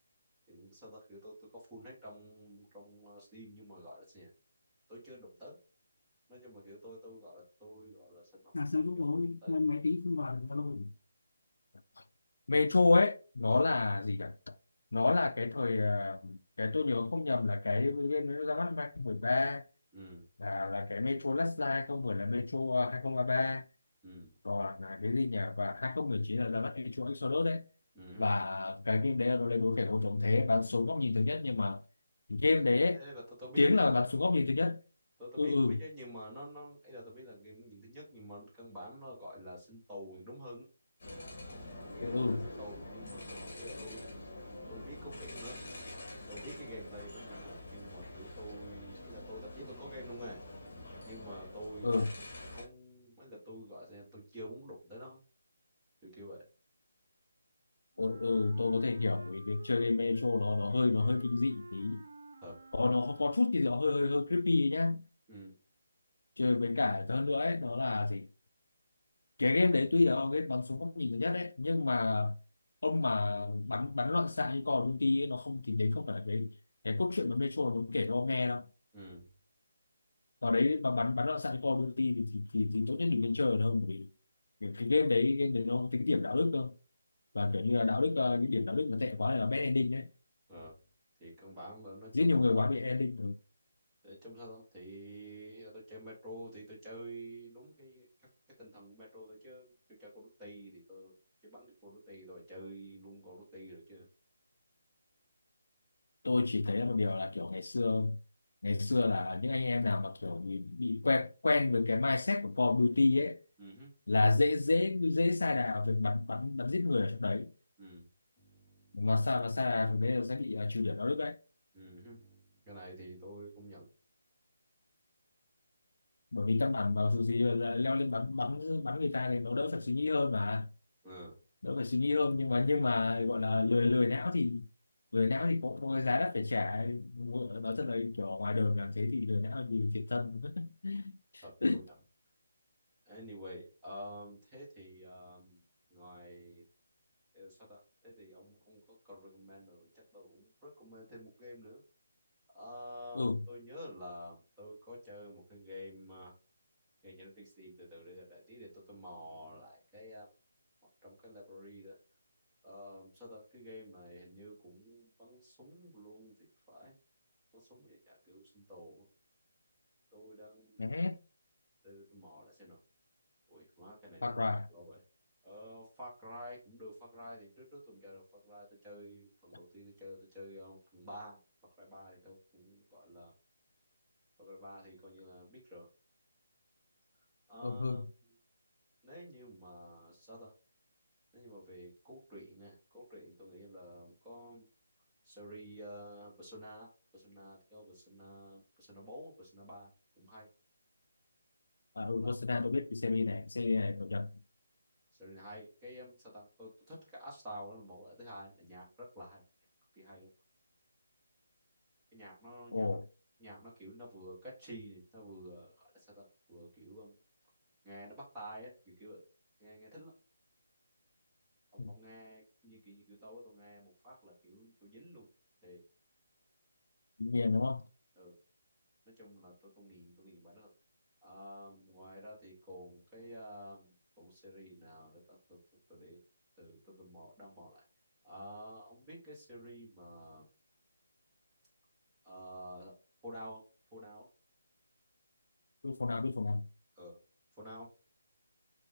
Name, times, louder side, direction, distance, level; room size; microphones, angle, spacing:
voice 1, 0.5-4.3 4.9-5.6 6.3-8.5 9.0-9.6 13.5-13.7 19.9-20.3 24.0-24.3 27.9-28.3 32.4-32.6 32.9-33.9 35.2-40.7 41.9-44.0 44.7-45.6 46.3-50.4 51.1-52.1 52.4-55.2 56.0-56.4 62.4-62.6 65.3-65.6 78.9-79.3 90.5-90.7 91.2-92.8 94.0-98.1 98.6-99.7 100.0-101.1 101.4-104.1 113.6-113.9 117.8-118.1 118.4-119.1 121.7-123.9 131.0-131.4 132.7-132.9 141.4-141.8 143.0-145.6 145.9-146.6 147.3-151.8 152.5-156.3 157.0-160.3 161.0-162.0 162.6-167.0 167.5-169.1 170.1-170.9 171.8-172.8 173.5-174.4 174.7-175.0 175.4-181.4 181.8-183.3 184.4-185.9 187.5-188.0 189.0-190.5 191.3-194.7 195.2-200.5 202.2-202.3 205.2-209.4 209.9-210.3 212.1-213.0 213.4-217.2 217.8-219.2 219.6-220.1 221.7-225.3 225.6-225.8 228.2-228.4 229.2-230.7 231.2-235.6 235.9-236.2 236.6-237.8 238.2-240.5 242.2-242.9 243.2-243.6 243.9-244.3 247.0-247.2 247.6-247.9, equal, 10° right, 1.2 m, -50 dB
voice 2, 8.5-10.9 12.5-14.5 14.9-19.6 20.4-23.6 24.4-27.7 28.2-31.8 32.3-33.0 33.6-34.8 35.4-35.8 42.0-42.5 51.8-52.1 58.0-62.0 62.7-65.0 66.4-68.3 69.4-72.4 72.8-76.5 76.8-78.7 80.4-84.1 84.6-86.7 87.3-90.1 92.1-93.4 106.2-108.2 108.6-113.4 114.1-117.5 118.9-121.4 126.3-130.7 131.6-134.7 135.1-141.8 153.1-153.4 170.8-171.2 174.2-174.7 187.6-188.1 202.0-204.3 212.7-213.0 221.8-221.9 227.2-227.8 245.8-246.7, left 3 dB, 75° left, 0.3 m, -30 dB
sound 1, 41.0-52.7, left 1 dB, 40° left, 2.1 m, -46 dB
Wind instrument woodwind instrument, 57.9-63.7, right 2 dB, 60° right, 0.7 m, -51 dB
5.9 x 2.5 x 3.5 m
hypercardioid pair, 180°, 0 cm